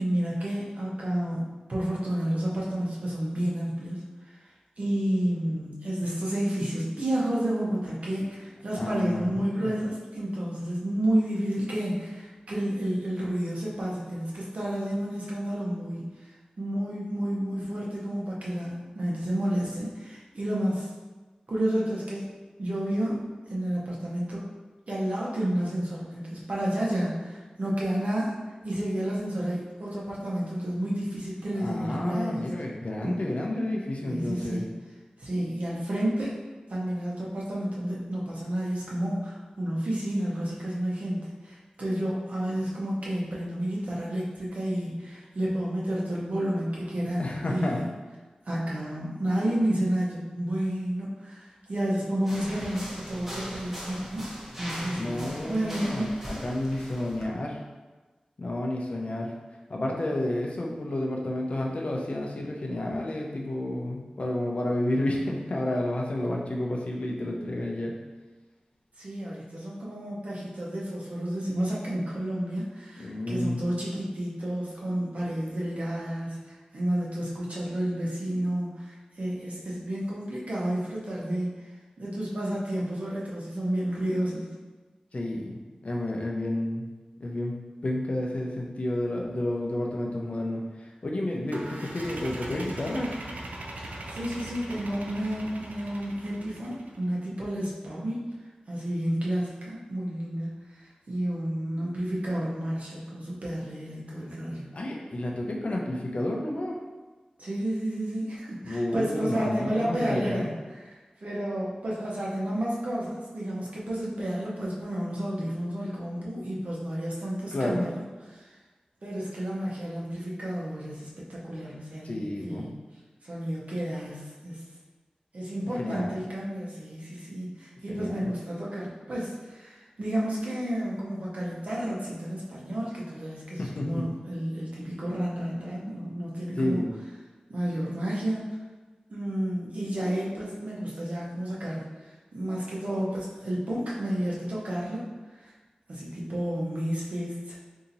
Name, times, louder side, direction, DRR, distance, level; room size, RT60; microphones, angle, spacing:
voice 1, 0.0-16.3 16.6-20.9 21.5-22.3 22.6-24.4 24.9-28.3 28.6-32.4 33.0-33.4 34.1-34.7 35.2-36.3 36.7-47.2 47.5-47.8 48.5-54.3 54.6-56.1 69.0-81.6 82.0-84.5 93.8-98.3 98.7-104.7 107.4-110.5 110.8-110.9 111.2-118.0 118.3-118.5 119.0-122.7 123.2-124.6 125.3-136.8 137.5-138.5 139.1-145.0 145.4-145.5 145.9-147.6, right 1 dB, 65° right, -5 dB, 0.9 m, -31 dB
voice 2, 8.7-9.8 31.5-34.6 47.2-47.8 54.9-57.6 58.4-59.3 59.7-67.9 73.0-73.6 85.1-86.8 87.2-87.5 87.8-93.1 104.7-106.8 108.6-110.5 117.5-117.9 122.0-122.6 125.8-126.2 127.9-128.3 133.6-134.0 136.6-136.9, left 1 dB, 55° left, -1 dB, 0.5 m, -30 dB
sound 1, 52.2-57.3, equal, 10° right, 0.9 m, -40 dB
sound 2, 91.5-97.0, right 1 dB, 85° right, 0.4 m, -40 dB
2.8 x 2.7 x 3.9 m, 1.3 s
wide cardioid pair, 60°, 3 cm